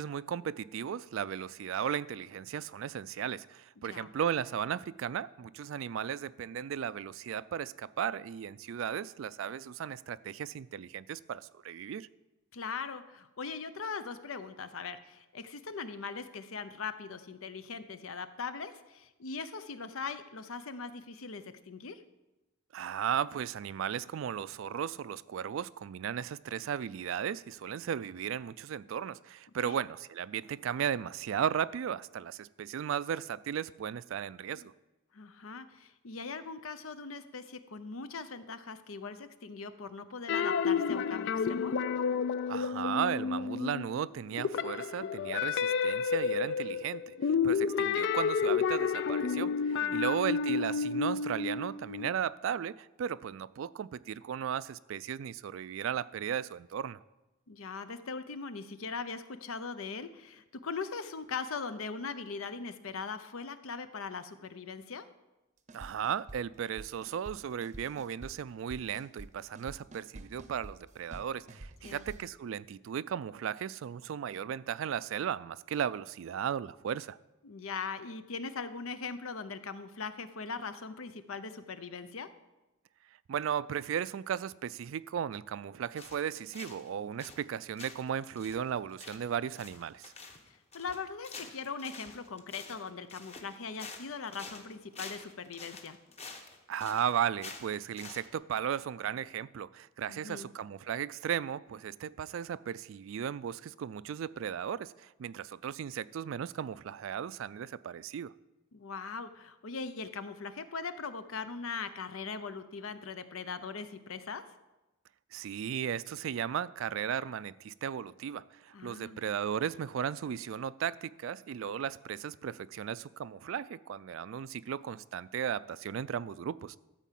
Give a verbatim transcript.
muy competitivos, la velocidad o la inteligencia son esenciales. Por Ya. ejemplo, en la sabana africana, muchos animales dependen de la velocidad para escapar y en ciudades las aves usan estrategias inteligentes para sobrevivir. Claro. Oye, y otras dos preguntas. A ver, ¿existen animales que sean rápidos, inteligentes y adaptables? Y eso, si los hay, ¿los hace más difíciles de extinguir? Ah, pues animales como los zorros o los cuervos combinan esas tres habilidades y suelen sobrevivir en muchos entornos. Pero Okey. bueno, si el ambiente cambia demasiado rápido, hasta las especies más versátiles pueden estar en riesgo. Ajá. ¿Y hay algún caso de una especie con muchas ventajas que igual se extinguió por no poder adaptarse a un cambio extremo? Ajá, el mamut lanudo tenía fuerza, tenía resistencia y era inteligente, pero se extinguió cuando su hábitat desapareció. Y luego el tilacino australiano también era adaptable, pero pues no pudo competir con nuevas especies ni sobrevivir a la pérdida de su entorno. Ya de este último ni siquiera había escuchado de él. ¿Tú conoces un caso donde una habilidad inesperada fue la clave para la supervivencia? Ajá, el perezoso sobrevive moviéndose muy lento y pasando desapercibido para los depredadores. Fíjate que su lentitud y camuflaje son su mayor ventaja en la selva, más que la velocidad o la fuerza. Ya, ¿y tienes algún ejemplo donde el camuflaje fue la razón principal de supervivencia? Bueno, ¿prefieres un caso específico donde el camuflaje fue decisivo o una explicación de cómo ha influido en la evolución de varios animales? Pues la verdad es que quiero un ejemplo concreto donde el camuflaje haya sido la razón principal de supervivencia. Ah, vale, pues el insecto palo es un gran ejemplo. Gracias a su Ujú. camuflaje extremo, pues este pasa desapercibido en bosques con muchos depredadores, mientras otros insectos menos camuflajeados han desaparecido. Wow. Oye, ¿y el camuflaje puede provocar una carrera evolutiva entre depredadores y presas? Sí, esto se llama carrera armamentista evolutiva. Los Ah, depredadores mejoran su visión o tácticas y luego las presas perfeccionan su camuflaje, generando un ciclo constante de adaptación entre ambos grupos.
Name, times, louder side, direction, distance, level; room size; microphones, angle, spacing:
voice 1, 0.0-12.1 22.7-34.6 42.5-57.0 65.7-77.2 83.3-90.1 96.7-108.3 115.3-126.8, right 8 dB, 70° right, 0.3 m, -36 dB
voice 2, 3.8-4.1 12.5-22.0 29.6-29.8 34.5-34.7 35.1-41.7 49.7-50.1 57.5-65.0 71.8-72.0 77.4-82.3 90.7-96.0 100.1-100.5 108.7-114.4 118.7-119.2, left 5 dB, 85° left, 0.7 m, -40 dB
sound 1, 40.3-44.0 44.3-52.1, left 6 dB, 60° left, 0.4 m, -30 dB
sound 2, 65.7-66.4 66.8-67.4 67.6-68.3 68.7-69.3 69.6-72.2, right 2 dB, 35° right, 0.6 m, -48 dB
sound 3, 86.0-86.9 87.2-87.5 87.8-98.3, left 4 dB, 30° left, 1.0 m, -48 dB
13.0 x 4.6 x 7.5 m
head